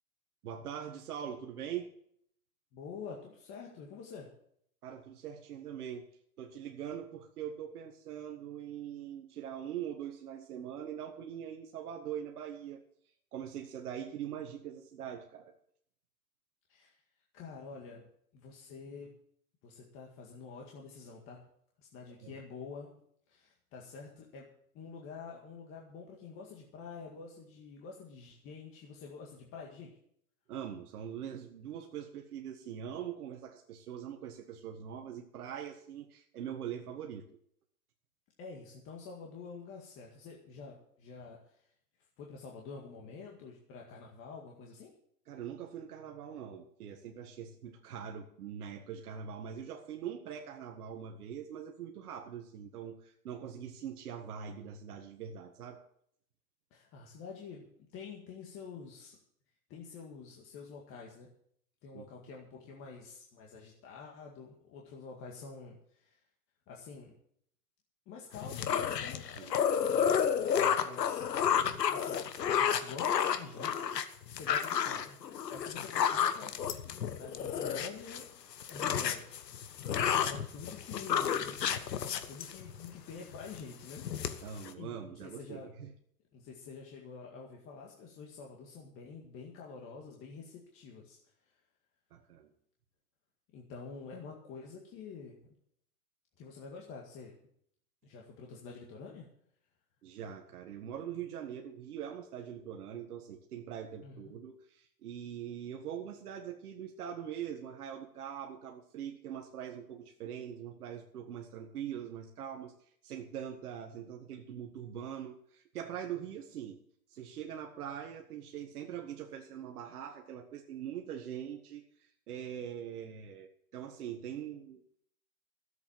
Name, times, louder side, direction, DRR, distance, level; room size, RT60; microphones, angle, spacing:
voice 1, 0.4-1.9 4.8-6.0 6.4-12.8 13.3-15.5 22.2-22.3 30.5-37.3 45.3-55.8 61.9-62.1 69.4-69.5 70.5-70.8 84.4-85.9 92.1-92.5 100.0-116.8 117.1-125.0, right 9 dB, 65° right, 3 dB, 1.7 m, -42 dB
voice 2, 2.7-4.3 16.7-17.0 17.3-18.0 18.3-19.1 19.6-21.4 21.9-22.9 23.3-24.5 24.7-29.9 38.4-41.6 42.2-44.9 56.7-59.2 59.7-61.3 61.8-66.2 66.7-67.1 68.1-70.1 70.8-71.3 71.9-78.3 78.6-79.3 80.2-81.6 82.3-84.1 84.8-85.7 86.3-91.2 93.5-95.4 96.4-97.4 98.0-99.2 104.0-104.2, left 5 dB, 25° left, -1 dB, 1.9 m, -48 dB
Dog growling, 68.3-78.2 78.5-82.9 83.3-83.6 83.9-84.7, left 8 dB, 85° left, 1.4 m, -31 dB
13.5 x 8.2 x 7.3 m, 0.68 s
hypercardioid pair, 140°, 48 cm